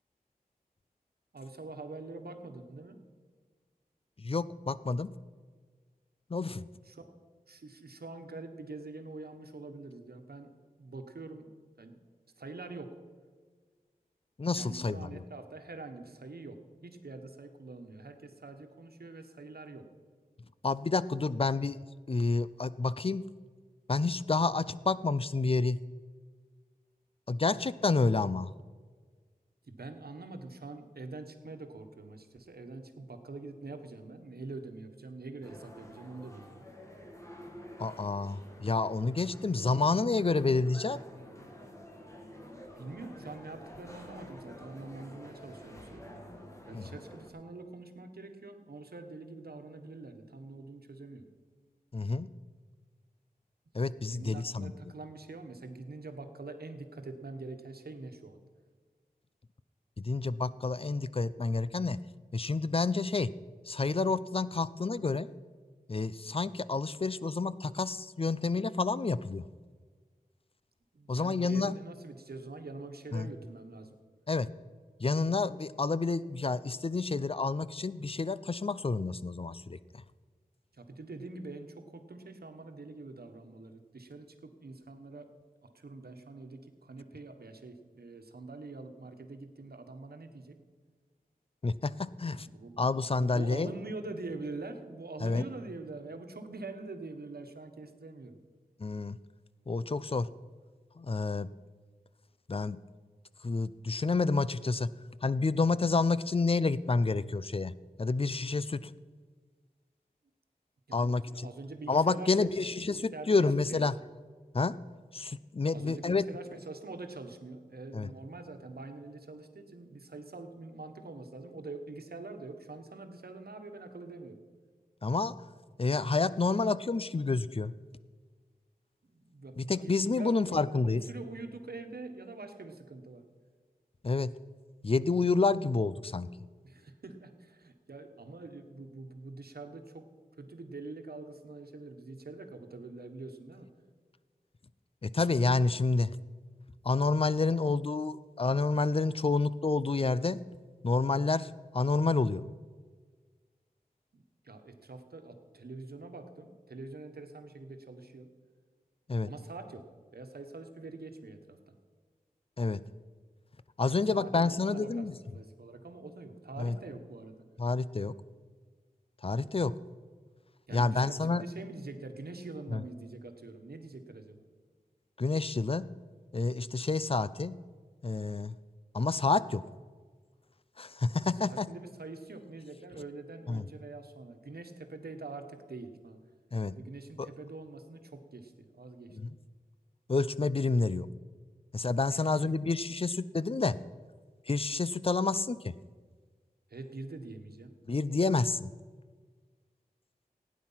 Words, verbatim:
Abi sabah haberlere bakmadın değil mi? Yok bakmadım. Ne oldu? Şu, şu, şu, şu an garip bir gezegene uyanmış olabiliriz ya. Ben bakıyorum, yani sayılar yok. Nasıl Yani şu an sayılar yok? etrafta herhangi bir sayı yok. Hiçbir yerde sayı kullanılmıyor. Herkes sadece konuşuyor ve sayılar yok. Abi bir dakika dur ben bir e, bakayım. Ben hiç daha açıp bakmamıştım bir yeri. Gerçekten öyle ama. Ben anlamadım. Şu an evden çıkmaya da korkuyorum açıkçası. Evden çıkıp bakkala gidip ne yapacağım ben? Neyle ödeme yapacağım? Neye göre hesap yapacağım? Onu da bilmiyorum. Aa, ya onu geçtim. Zamanı neye göre belirleyeceğim? Bilmiyorum. Şu an ne yaptıklarını anlamadım zaten. Onu anlamaya çalışıyorum sürekli. Yani dışarı çıkıp insanlarla konuşmak gerekiyor. Ama bu sefer deli gibi davranabilirler de. Tam ne olduğunu çözemiyorum. Hı hı. Evet bizi Senin deli aklına sanıyor. takılan bir şey var mı? Mesela gidince bakkala en dikkat etmem gereken şey ne şu an? Gidince bakkala en dikkat etmen gereken ne? E şimdi bence şey sayılar ortadan kalktığına göre e, sanki alışveriş o zaman takas yöntemiyle falan mı yapılıyor? O zaman Yani yanına. gerilime nasıl biteceğiz o zaman? Yanıma bir şeyler Hı. götürmem lazım. Evet. Yanına bir alabile yani istediğin şeyleri almak için bir şeyler taşımak zorundasın o zaman sürekli. Ya bir de dediğim gibi en çok korktuğum şey şu an bana deli gibi davranmaları. Dışarı çıkıp insanlara atıyorum, ben şu an evdeki kanepeyi ya şey e, sandalyeyi alıp markete gittiğimde adam bana ne diyecek? Bu, Al bu bu, bu sandalyeyi. alınmıyor da diyebilirler. Bu Evet. alınıyor da diyebilirler. Ya bu çok değerli de diyebilirler. Şu an kestiremiyorum. Hmm. O çok zor. Ee, ben k- düşünemedim açıkçası. Hani bir domates almak için neyle gitmem gerekiyor şeye? Ya da bir şişe süt Yani almak için. az önce Ama bak bilgisayarı gene açmaya bir şişe çalıştım. süt Bilgisayar diyorum çalışmıyor. mesela. Ha? Süt, Az me- önce evet. bilgisayarı açmaya çalıştım, o da çalışmıyor. E, Evet. normal zaten binary'de çalıştığı için bir sayısal bir mantık olması lazım. O da yok. Bilgisayarlar da yok. Şu an insanlar dışarıda ne yapıyor ben akıl edemiyorum. Ama e, hayat normal akıyormuş gibi gözüküyor. Ya, Bir tek biz mi ya bunun bir farkındayız? süre uyuduk evde ya da başka bir sıkıntı var. Evet. Yedi uyurlar gibi olduk sanki. Ya ama bu, bu, bu dışarıda çok kötü bir delilik algısına erişebilir. Bizi içeride kapatabilirler, biliyorsun değil mi? E tabii yani şimdi anormallerin olduğu, anormallerin çoğunlukta olduğu yerde normaller anormal oluyor. Ya etrafta a- televizyona baktım. Televizyon enteresan bir şekilde çalışıyor. Evet, Ama saat yok. Veya sayısal hiçbir veri geçmiyor etraftan. evet. Az önce bak ben Saatte sana dedim mi? navigasyon klasik olarak ama o da yok. Evet. Tarih de yok bu arada. Tarih de yok. Tarih de yok. Yani Yani ben dışarı çıkınca sana. şey mi diyecekler? Güneş yılında Evet. mıyız diyecek, atıyorum. Ne diyecekler acaba? Güneş yılı, e, işte şey saati, e, ama saat yok. Saatinde bir sayısı yok. Ne diyecekler? Öğleden Evet. önce veya sonra. Güneş tepedeydi artık değil falan. Evet. Ve güneşin Ö- tepede olmasını çok geçti. Az geçti. Ölçme birimleri yok. Mesela ben sana az önce bir şişe süt dedim de bir şişe süt alamazsın ki. Evet, bir de diyemeyeceğim. Bir diyemezsin.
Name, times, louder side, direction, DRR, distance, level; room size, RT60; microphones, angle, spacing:
voice 1, 1.3-3.0 6.8-7.0 7.5-11.5 11.8-12.0 12.4-13.0 14.5-19.9 29.7-36.7 42.4-42.5 42.8-46.0 46.7-51.3 54.1-58.4 70.9-74.0 80.7-85.3 85.6-90.6 92.3-92.9 93.2-98.4 110.9-113.9 115.7-124.4 129.0-133.2 136.6-140.1 140.4-143.7 154.1-158.3 159.3-159.9 160.1-161.8 163.9-167.4 170.7-174.4 181.4-186.2 186.7-189.2 192.1-192.5 196.7-197.7, right 3 dB, 90° right, 7 dB, 1.3 m, -45 dB
voice 2, 4.2-5.1 6.3-6.6 14.4-15.2 20.6-21.8 22.1-23.2 23.9-25.8 27.3-28.5 37.8-41.0 46.7-46.9 51.9-52.3 53.7-54.7 60.0-62.0 62.3-63.3 63.6-65.3 65.9-69.4 71.1-71.7 73.1-73.3 74.3-74.5 75.0-79.8 91.6-92.5 92.8-93.7 95.2-95.4 98.8-99.2 99.7-100.3 101.0-101.5 102.5-102.8 103.4-104.9 105.2-107.7 108.0-108.9 110.9-111.5 111.9-113.9 114.5-114.7 115.1-116.2 117.9-118.1 125.0-125.3 125.8-127.7 129.6-131.0 134.0-134.3 134.8-136.3 145.0-146.1 146.8-150.4 150.8-152.5 159.1-159.3 162.6-162.8 163.8-165.2 166.6-166.8 167.6-168.1 169.2-169.7 170.7-171.4 172.7-172.8 175.2-175.9 176.3-177.6 178.0-178.6 178.9-179.6 180.8-181.7 183.5-183.6 186.5-186.7 187.2-187.3 189.1-189.4 190.1-191.1 191.7-193.8 194.5-195.7 197.9-198.7, left 3 dB, 35° left, 17 dB, 0.5 m, -29 dB
sound 1, 35.4-47.3, equal, 20° left, 2.0 m, -49 dB
16.5 x 9.4 x 5.7 m, 1.5 s
wide cardioid pair, 70°, 16 cm